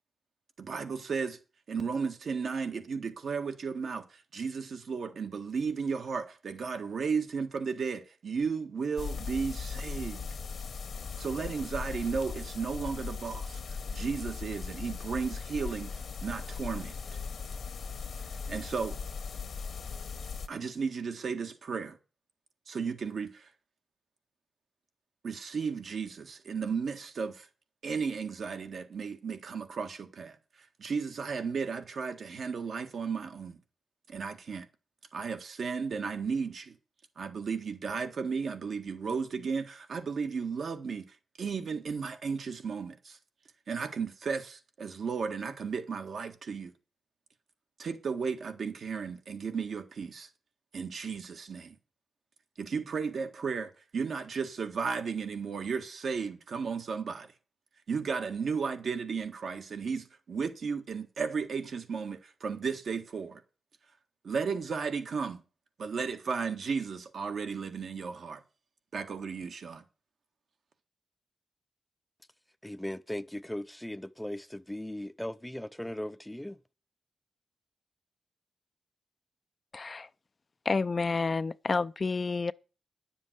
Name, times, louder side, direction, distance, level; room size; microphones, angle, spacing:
voice 1, 0.6-1.4 1.7-10.3 11.2-17.2 18.5-19.0 20.5-22.0 22.7-23.5 25.2-27.5 27.8-33.6 34.1-34.7 35.1-36.8 37.2-43.2 43.7-46.7 47.8-50.3 50.7-51.8 52.6-57.3 57.9-63.4 64.2-65.4 65.8-68.4 68.9-69.8, right 5 dB, 65° right, 1.7 m, -34 dB
sound 1, 9.0-20.5, left 5 dB, 65° left, 1.4 m, -38 dB
voice 2, 72.6-76.6, left 1 dB, 5° left, 0.7 m, -38 dB
voice 3, 79.7-80.1 80.7-82.5, left 4 dB, 40° left, 0.6 m, -29 dB
10.0 x 7.4 x 8.0 m
cardioid pair, 70°, 0 cm